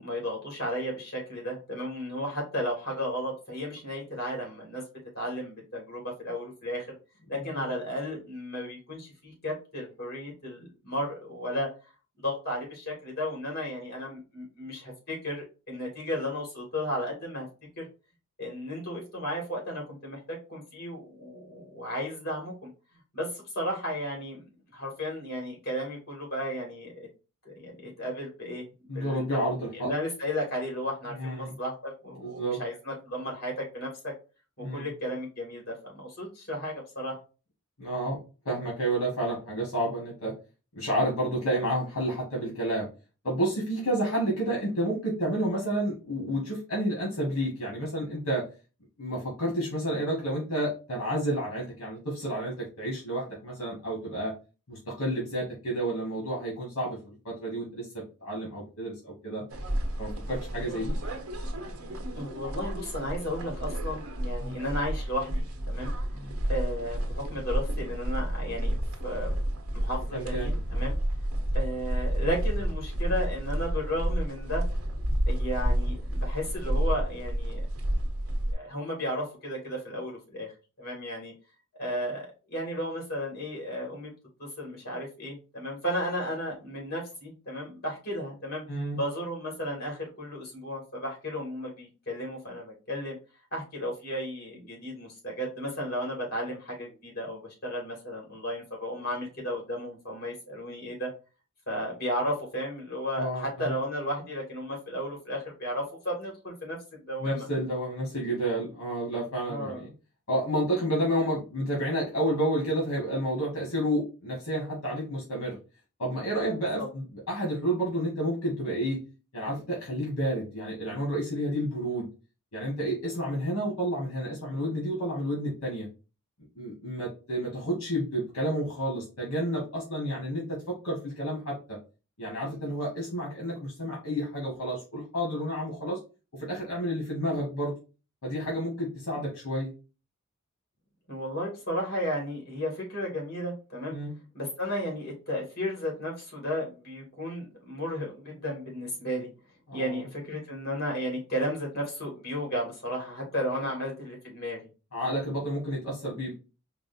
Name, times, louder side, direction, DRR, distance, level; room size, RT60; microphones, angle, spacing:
voice 1, 0.0-4.8 5.1-7.0 7.3-11.7 12.2-17.5 17.8-17.9 18.4-22.7 23.1-24.4 24.7-26.9 27.4-28.7 28.9-34.1 34.6-37.2 62.1-65.9 66.5-68.8 69.0-69.3 69.7-71.0 71.5-74.7 75.3-77.7 78.5-80.5 80.8-81.3 81.8-82.2 82.5-84.1 84.4-88.6 88.9-93.2 93.5-101.1 101.7-107.5 109.5-109.8 116.7-116.9 127.3-127.7 141.1-144.0 144.3-149.3 149.7-154.6, equal, 45° left, -2 dB, 2.3 m, -34 dB
voice 2, 28.9-29.9 31.1-31.6 32.2-32.6 34.6-34.9 37.8-38.2 38.4-40.3 40.7-42.9 43.2-48.4 49.0-54.3 54.7-59.4 60.0-60.9 64.4-64.6 66.1-66.3 70.1-70.9 88.7-89.0 103.2-103.4 107.2-109.9 110.3-115.6 116.0-119.0 119.3-122.1 122.5-125.9 126.5-131.8 132.2-136.0 136.4-137.7 138.2-139.7 143.9-144.1 149.7-150.0 154.9-156.3, right 1 dB, 70° left, -4 dB, 1.6 m, -30 dB
sound 1, 59.5-78.5, right 1 dB, 70° right, 1.1 m, -30 dB
4.7 x 2.0 x 4.2 m, 0.32 s
head